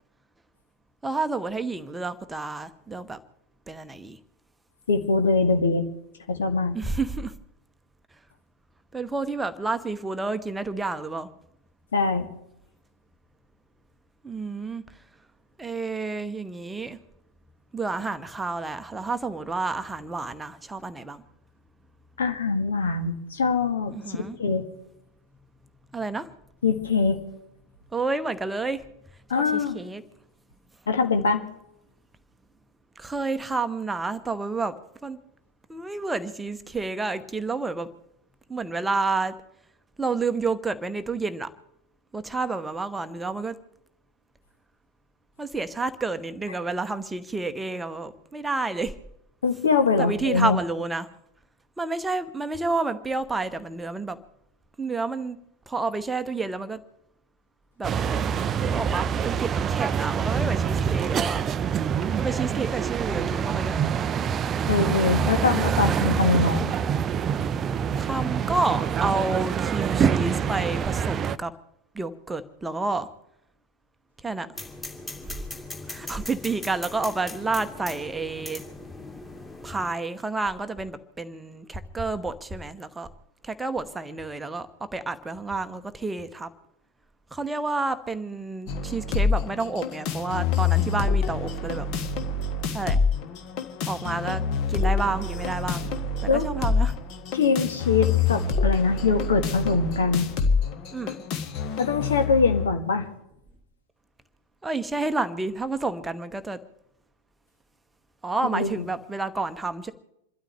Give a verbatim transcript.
แล้วถ้าสมมติให้หญิงเลือกก็จะเลือกแบบเป็นอันไหนดีซีฟู้ดเลยเดอะเบสเขาชอบมากเป็นพวกที่แบบราดซีฟู้ดแล้วก็กินได้ทุกอย่างหรือเปล่าใช่อืมเอออย่างนี้เบื่ออาหารคาวแหละแล้วถ้าสมมติว่าอาหารหวานนะชอบอันไหนบ้างอาหารหวานชอบอือหืชีอสเค้กอะไรนะชีสเค้กโอ้ยเหมือนกันเลยชอบชีสเค้กแล้วทำเป็นปะเคยทำนะแต่ว่าแบบมันไม่เหมือนชีสเค้กอะกินแล้วเหมือนแบบเหมือนเวลาเราลืมโยเกิร์ตไว้ในตู้เย็นอะรสชาติแบบแบบว่ากว่าเนื้อมันก็มันเสียชาติเกิดนิดนึงอะเวลาทำชีสเค้กเองอะแบบไม่ได้เลยมันเปรี้ยวไปหรแต่อวิธีทำมันรู้นะมันไม่ใช่มันไม่ใช่ว่ามันเปรี้ยวไปแต่มันเนื้อมันแบบเนื้อมันพอเอาไปแช่ตู้เย็นแล้วมันก็แบบออกมาเป็นกลิ่นน้ำแข็งอะมันก็ไม่เหมือนชีสเค้กแล้วอะมันเป็นชีสเค้กแต่ชื่อเอาไปเลยดูเลยแล้วทำตามเขาทำก็เอาครีมชีสไปผสมกับโยเกิร์ตแล้วก็แค่นั้นเอาไปตีกันแล้วก็เอามาราดใส่ไอ้พายข้างล่างก็จะเป็นแบบเป็นแครกเกอร์บดใช่ไหมแล้วก็แครกเกอร์บดใส่เนยแล้วก็เอาไปอัดไว้ข้างล่างแล้วก็เททับเขาเรียกว่าเป็นชีสเค้กแบบไม่ต้องอบเนี่ยเพราะว่าตอนนั้นที่บ้านมีเตาอบก็เลยแบบใช่ออกมาก็กินได้บ้างกินไม่ได้บ้างแต่ก็ชอบทำนะครีมชีสกับอะไรนะโยเกิร์ตผสมกันอืมแล้วต้องแช่ตู้เย็นก่อนป่ะเอ้ยแช่ให้หลังดีถ้าผสมกันมันก็จะอ๋อหมายถึงแบบเวลาก่อนทำใช่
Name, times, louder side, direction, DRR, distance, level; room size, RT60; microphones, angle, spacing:
voice 1, 1.0-3.2 3.7-4.2 6.7-7.3 8.9-11.3 14.2-15.0 15.6-17.0 17.7-21.2 23.9-24.4 25.9-26.3 27.9-28.8 29.3-30.0 33.0-34.7 35.0-35.2 35.7-37.9 38.5-39.3 40.0-41.5 42.1-43.5 45.4-48.9 50.0-51.1 51.8-54.2 54.8-55.4 55.7-56.8 57.8-57.9 58.6-61.4 62.2-64.3 68.0-71.5 71.9-73.1 74.2-74.5 75.3-75.4 75.9-78.6 79.6-83.1 83.4-84.7 84.9-86.5 87.3-91.9 92.7-93.0 93.9-95.9 96.2-97.0 100.9-101.2 104.6-106.6 108.2-109.9, right 3 dB, 10° right, 9 dB, 0.9 m, -30 dB
voice 2, 4.9-5.9 6.3-6.8 11.9-12.3 22.2-24.7 26.6-27.2 29.3-29.8 30.9-31.4 49.4-50.6 64.7-66.7 96.3-96.5 97.3-100.3 101.8-103.1 108.5-108.7, left 4 dB, 65° left, 7 dB, 1.7 m, -23 dB
sound 1, 57.8-71.4, right 7 dB, 25° right, 0.4 m, -25 dB
sound 2, 74.5-79.9, left 2 dB, 10° left, 2.8 m, -39 dB
sound 3, 88.7-102.7, left 5 dB, 40° left, 1.5 m, -26 dB
28.0 x 12.5 x 3.4 m, 0.81 s
figure-of-eight pair, 90°, 0 cm